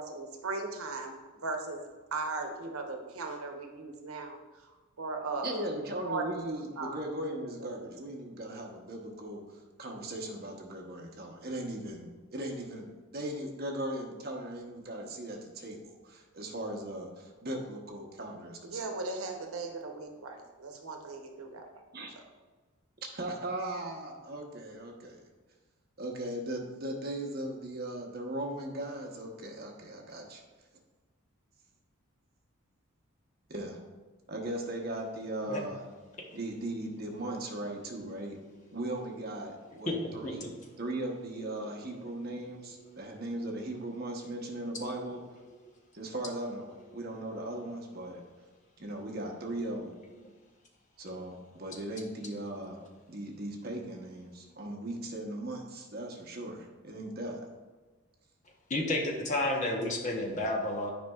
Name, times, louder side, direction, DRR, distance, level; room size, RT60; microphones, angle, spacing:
voice 1, 0.0-1.8 2.1-4.4 5.0-5.6 6.0-7.0 7.6-7.9 18.7-21.7, right 3 dB, 85° right, 4 dB, 0.9 m, -37 dB
voice 2, 5.4-18.9 21.9-22.1 23.1-25.3 26.0-30.4 33.5-33.8 34.3-35.8 36.3-38.4 38.7-40.4 40.8-45.2 45.9-48.2 48.8-50.0 51.0-52.8 53.1-57.4, right 1 dB, 45° right, 1 dB, 0.9 m, -38 dB
voice 3, 39.9-40.5 41.5-41.6 42.8-42.9 45.6-45.7 58.7-60.9, left 1 dB, 35° left, 0 dB, 0.9 m, -31 dB
9.3 x 5.2 x 2.3 m, 1.3 s
head